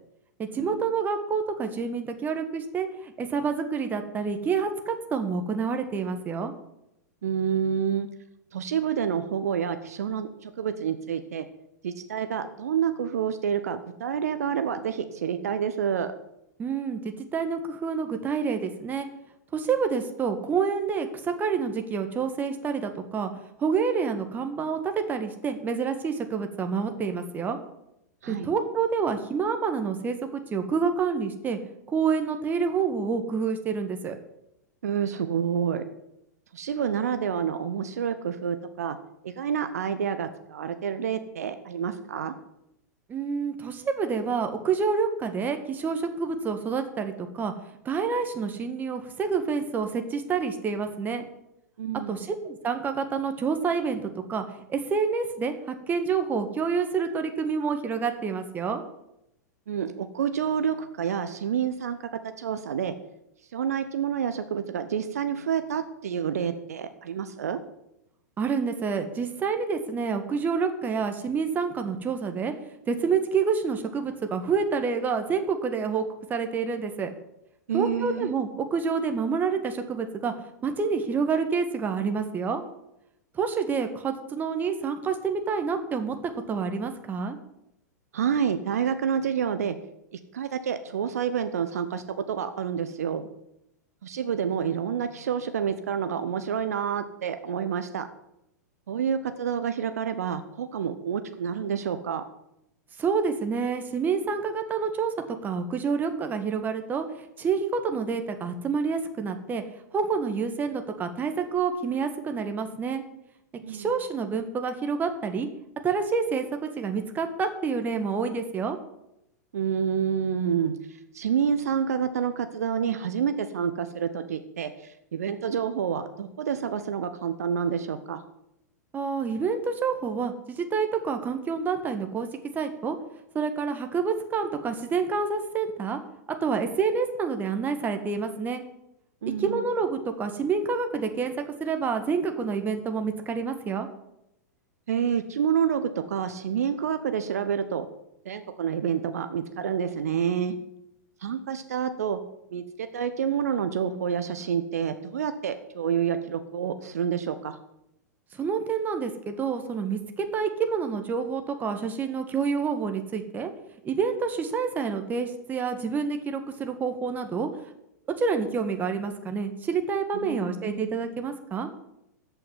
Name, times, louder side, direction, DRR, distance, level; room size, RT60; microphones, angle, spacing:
voice 1, 0.4-6.5 16.6-19.1 19.5-23.3 23.6-27.6 28.3-31.6 31.9-34.2 43.1-47.5 47.8-51.2 52.1-54.4 54.7-58.8 68.4-72.5 72.9-77.1 77.7-80.3 80.6-82.6 83.3-86.2 86.5-87.4 103.0-105.1 105.4-107.0 107.4-109.6 109.9-113.0 113.7-115.5 115.8-118.8 128.9-132.3 132.5-132.9 133.3-136.0 136.4-138.6 139.4-143.9 158.3-163.5 163.8-167.5 168.2-171.7, right 5 dB, 20° right, 7 dB, 1.6 m, -28 dB
voice 2, 7.2-8.1 8.5-11.4 11.8-16.1 28.2-28.5 34.8-35.8 36.5-39.0 39.2-42.3 51.8-52.2 59.7-62.9 63.5-67.6 77.7-78.3 88.1-89.8 90.1-93.3 94.0-98.1 98.9-102.2 113.6-113.9 119.5-128.2 139.2-139.6 144.9-147.9 148.2-150.6 151.2-152.2 152.5-157.6 170.1-170.9, right 8 dB, 60° right, 10 dB, 1.0 m, -28 dB
14.0 x 5.9 x 9.6 m, 0.84 s
figure-of-eight pair, 100°, 9 cm